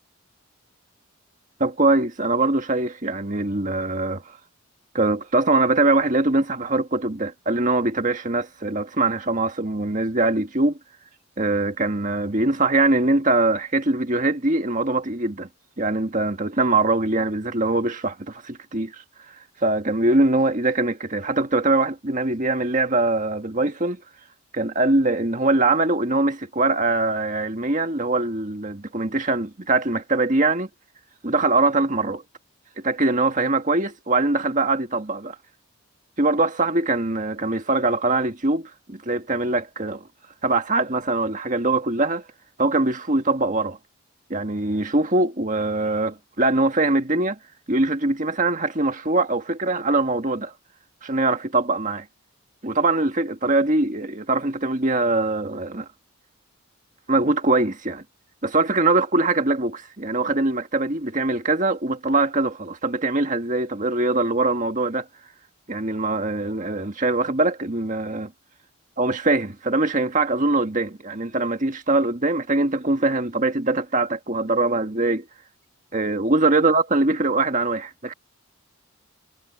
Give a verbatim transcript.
طب كويس، انا برضو شايف يعني ال ك- كنت اصلا وانا بتابع واحد لقيته بينصح بحوار الكتب ده، قال لي ان هو ما بيتابعش ناس، لو تسمع عن هشام عاصم والناس دي على اليوتيوب. آه، كان بينصح يعني ان انت حكايه الفيديوهات دي الموضوع بطيء جدا، يعني انت انت بتنام مع الراجل، يعني بالذات لو هو بيشرح بتفاصيل كتير. فكان بيقول ان هو اذا كان من الكتاب، حتى كنت بتابع واحد اجنبي بيعمل لعبه بالبايثون، كان قال ان هو اللي عمله ان هو مسك ورقه علميه اللي هو الدوكيومنتيشن بتاعه المكتبه دي يعني، ودخل قراها ثلاث مرات، اتاكد ان هو فاهمها كويس، وبعدين دخل بقى قعد يطبق بقى. في برضه واحد صاحبي كان كان بيتفرج على قناه على اليوتيوب، بتلاقي بتعمل لك سبع ساعات مثلا ولا حاجه اللغه كلها، فهو كان بيشوفه يطبق وراه، يعني يشوفه و لا ان هو فاهم الدنيا، يقول لي شات جي بي تي مثلا هات لي مشروع او فكره على الموضوع ده عشان يعرف يطبق معاه. وطبعا الفك... الطريقه دي تعرف انت تعمل بيها مجهود كويس يعني. بس هو الفكره ان هو بياخد كل حاجه بلاك بوكس، يعني هو خد ان المكتبه دي بتعمل كذا وبتطلع لك كذا وخلاص، طب بتعملها ازاي، طب ايه الرياضه اللي ورا الموضوع ده، يعني الم... آه، شايف واخد بالك ان آه، هو مش فاهم، فده مش هينفعك اظن قدام، يعني انت لما تيجي تشتغل قدام محتاج انت تكون فاهم طبيعه الداتا بتاعتك وهتدربها ازاي. آه، وجزء الرياضه ده اصلا اللي بيفرق واحد عن واحد.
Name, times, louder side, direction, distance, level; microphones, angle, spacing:
voice 1, 1.6-4.4 4.9-10.8 11.4-15.5 15.8-19.3 19.6-24.0 24.5-30.7 31.2-32.2 32.8-35.3 36.2-40.0 40.4-42.2 42.6-43.8 44.3-47.4 47.7-50.5 51.0-52.0 52.6-55.9 57.1-58.0 58.4-65.1 65.7-68.3 69.0-75.2 75.9-78.1, right 2 dB, 35° right, 1.7 m, -22 dB
head